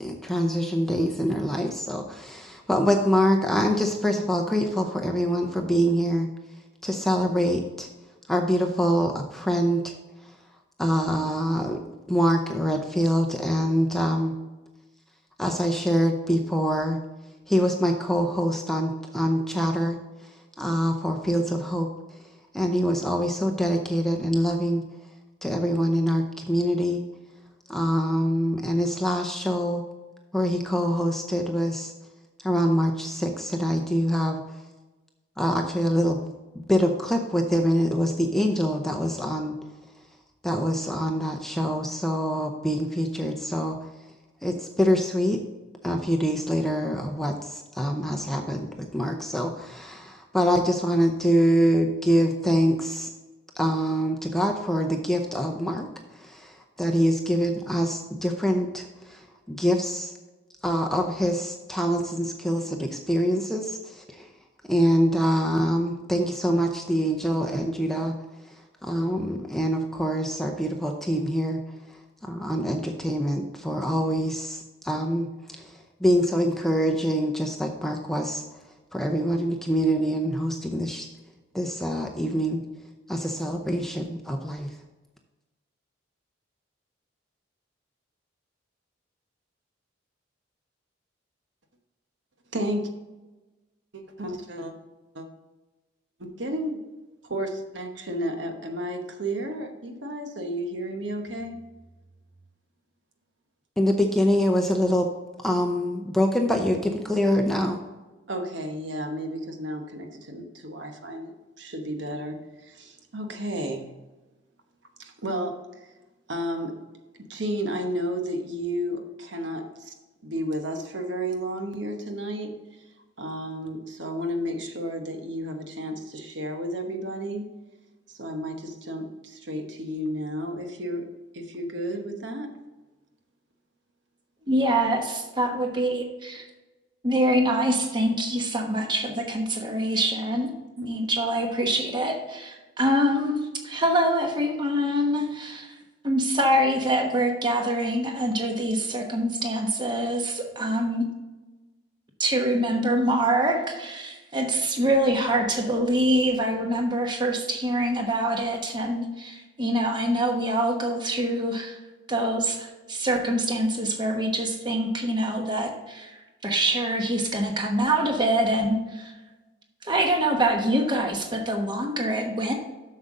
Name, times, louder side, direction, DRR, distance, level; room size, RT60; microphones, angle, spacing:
voice 1, 0.0-6.3 6.8-7.9 8.3-9.9 10.8-11.8 12.1-14.3 15.4-17.0 17.5-20.0 20.6-21.9 22.5-24.8 25.4-27.0 27.7-29.8 30.3-31.9 32.4-34.6 35.4-36.2 36.5-39.5 40.4-43.8 44.4-45.4 45.8-53.1 53.5-60.1 60.6-64.3 64.7-68.1 68.5-68.6 68.8-71.6 72.2-78.4 78.9-81.1 81.5-82.6 83.1-84.7 103.8-105.1 105.4-107.8, equal, ahead, 2 dB, 0.6 m, -25 dB
voice 2, 92.5-92.9 93.9-94.7 95.1-95.3 96.2-96.8 97.2-101.6 108.3-112.4 112.6-113.9 115.0-115.9 116.3-116.8 117.3-119.9 120.2-122.5 123.2-127.4 128.1-131.1 131.3-132.5 139.7-139.8 140.8-140.9, equal, 70° right, 4 dB, 1.1 m, -32 dB
voice 3, 134.5-136.4 137.0-140.5 140.9-143.4 143.6-145.7 146.0-151.1 152.2-161.8 162.1-166.1 166.4-169.1 169.8-172.5, right 1 dB, 25° right, 3 dB, 1.1 m, -25 dB
7.8 x 6.6 x 3.7 m, 1.1 s
head